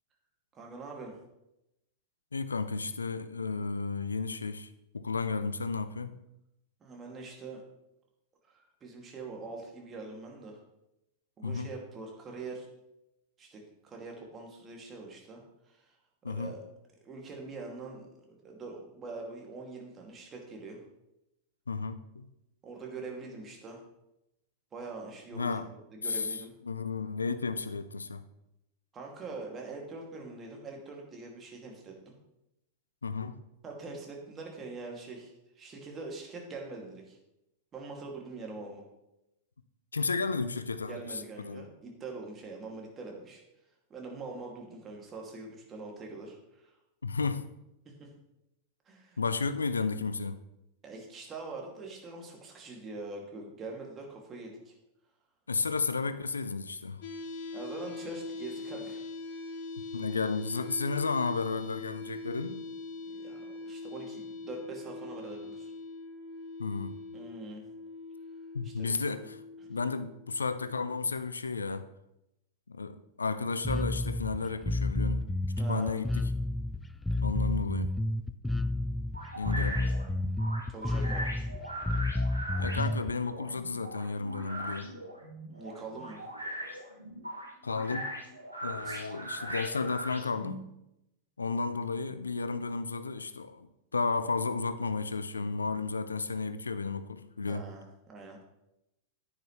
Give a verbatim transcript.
Kanka ne yapıyorsun? İyi kanka işte eee, yeni şey okuldan geldim, sen ne yapıyorsun? Ha, ben de işte bizim şeye var altı gibi geldim ben de. Hı Bugün hı. şey yaptılar kariyer işte kariyer toplantısı diye bir şey var işte. Hı hı. Öyle ülkenin bir yanından da bayağı bir on yirmi tane şirket geliyor. Hı hı. Orada görevliydim işte. Bayağı işte yorucu Ha. bir görevliydim. s- ıı, Neyi temsil ettin sen? Kanka ben elektronik bölümündeydim. Elektronikle ilgili bir şey temsil ettim. Hı hı. Ha, temsil ettim derken yani şey şirkete şirket gelmedi direkt. Ben masada durdum yerim oldu. Kimse gelmedi mi şirkete Gelmedi kanka. sıfırdan? İptal olmuş yani. Adamlar iptal etmiş. Ben de mal mal durdum kanka saat sekiz buçuktan altıya kadar. Başka yok muydu yanında kimse? Ya iki kişi daha vardı da işte ama çok sıkıcıydı ya. Gö- Gelmediler kafayı yedik. E sıra sıra bekleseydiniz işte. Ya zaten çalıştık gezdik kanka. Ne geldi? Z- Size ne zaman haber verdiler gelmeyecekleri? Ya işte on iki dört beş saat sonra beraberler. Hı hı. Hmm, işte Bizde ben de bu saatte kalmamın sebebi şey ya. e, Arkadaşlarla işte finaller yaklaşıyor. Bir an kütüphaneye ha, gittik. Ondan dolayı. Öyle. çalışıyor mu? Ya kanka benim okul uzadı zaten yarım dönem biliyorsun. Niye kaldın mı? Kaldım. Ee, işte derslerden falan kaldım. Ondan dolayı bir yarım dönem uzadı. İşte daha fazla uzatmamaya çalışıyorum. Malum zaten seneye bitiyor benim okul biliyorum. Ha, aynen.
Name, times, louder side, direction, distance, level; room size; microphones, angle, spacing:
voice 1, 0.5-1.2 6.8-7.6 8.5-10.6 11.4-12.7 13.4-15.9 16.3-16.6 17.0-20.8 22.6-23.8 24.7-25.6 25.9-26.6 28.9-32.2 33.6-37.2 37.7-38.8 40.9-43.4 43.9-46.7 47.8-48.2 48.9-49.2 50.8-54.7 57.5-59.0 63.0-65.7 67.1-67.6 68.6-68.9 69.6-69.7 75.6-76.0 79.5-80.3 80.7-81.3 85.5-86.3 88.8-89.0 97.5-98.4, right 3 dB, 25° right, 2.4 m, -44 dB
voice 2, 2.3-6.2 11.4-11.7 16.2-16.5 21.7-22.3 25.4-25.7 26.1-26.3 26.6-28.2 33.0-33.4 39.9-41.7 47.0-47.5 49.2-50.4 55.5-57.0 59.9-62.7 66.6-67.0 68.5-69.4 69.7-71.9 72.7-75.2 75.7-76.1 77.2-77.9 79.3-79.9 82.6-84.9 87.6-88.1 88.6-90.6 91.4-97.7, left 4 dB, 75° left, 0.5 m, -33 dB
sound 1, 57.0-71.0, left 3 dB, 50° left, 1.1 m, -42 dB
Bass guitar, 73.6-83.1, left 2 dB, 5° left, 0.4 m, -30 dB
sound 2, 79.1-90.6, right 1 dB, 85° right, 2.1 m, -40 dB
10.0 x 9.0 x 3.2 m
figure-of-eight pair, 90°, 0 cm